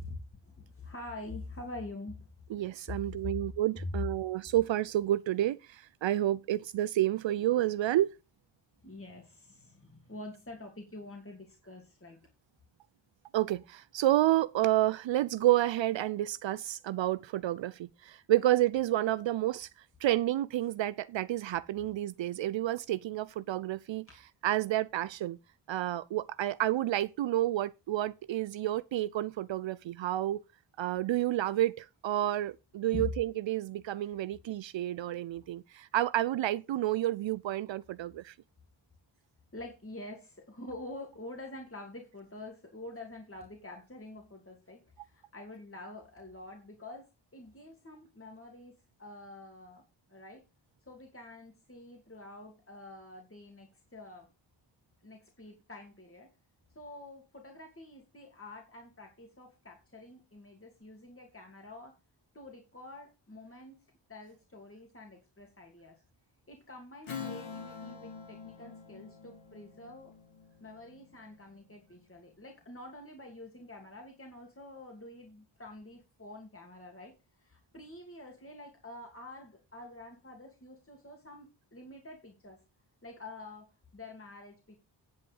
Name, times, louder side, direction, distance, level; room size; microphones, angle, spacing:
voice 1, 0.4-2.3 3.2-3.3 3.8-3.9 8.8-12.2 32.9-33.0 34.0-34.1 39.5-48.7 49.0-49.8 50.1-50.4 50.9-54.3 55.0-56.3 56.7-61.9 62.3-63.8 64.1-66.0 66.5-70.1 70.6-82.6 83.0-84.8, left 2 dB, 30° left, 2.8 m, -47 dB
voice 2, 2.5-8.2 13.3-24.1 24.4-25.4 25.7-30.4 30.8-38.4, right 14 dB, 75° right, 0.5 m, -30 dB
Strum, 67.1-72.0, left 6 dB, 85° left, 2.1 m, -46 dB
9.5 x 7.5 x 5.4 m
cardioid pair, 40°, 46 cm